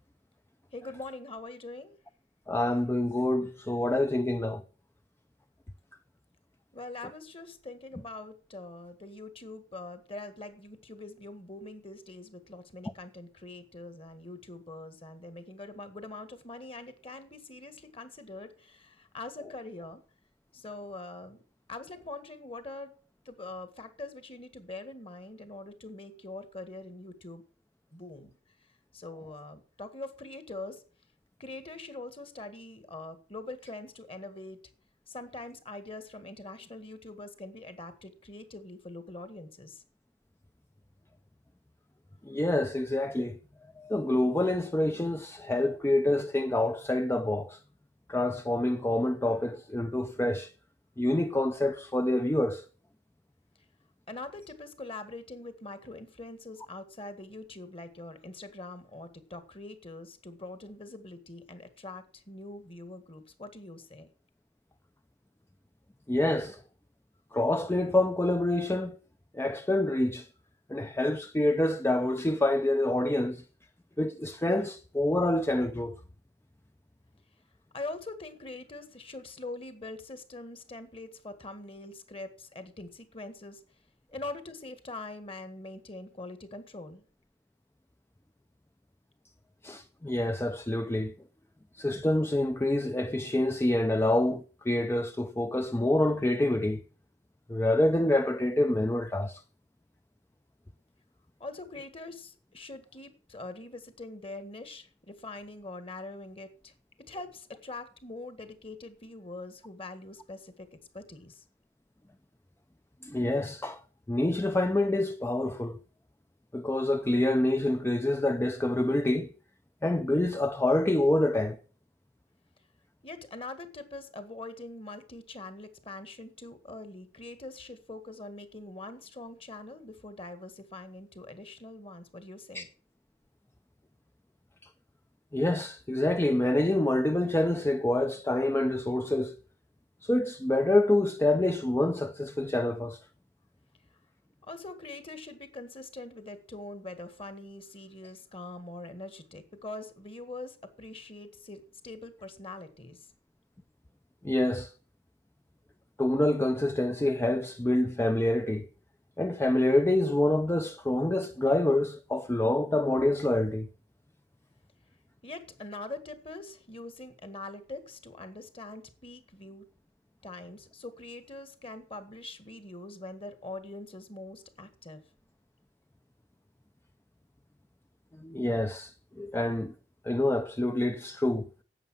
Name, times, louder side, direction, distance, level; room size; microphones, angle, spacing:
voice 1, 0.7-2.0 6.7-20.0 20.5-21.4 21.7-22.9 23.3-27.4 27.9-28.3 28.9-30.8 31.4-34.6 35.1-39.8 54.1-64.1 77.7-83.6 84.1-87.0 101.4-106.7 107.1-110.7 110.9-111.4 123.0-132.7 144.5-153.1 165.2-169.7 170.2-175.0, left 2 dB, 35° left, 1.8 m, -43 dB
voice 2, 2.5-4.6 42.3-43.4 43.8-47.6 48.1-50.5 51.0-52.6 66.1-66.6 67.3-69.0 69.3-70.3 70.7-73.4 74.0-76.0 89.6-91.1 91.8-96.8 97.5-99.4 113.0-113.8 114.1-115.8 116.5-119.3 119.8-121.6 132.5-132.6 135.3-139.3 140.0-143.0 154.2-154.7 156.0-158.7 159.2-163.7 178.2-178.9 179.2-179.7 180.1-181.5, left 1 dB, 15° left, 0.5 m, -27 dB
11.0 x 8.4 x 7.5 m
head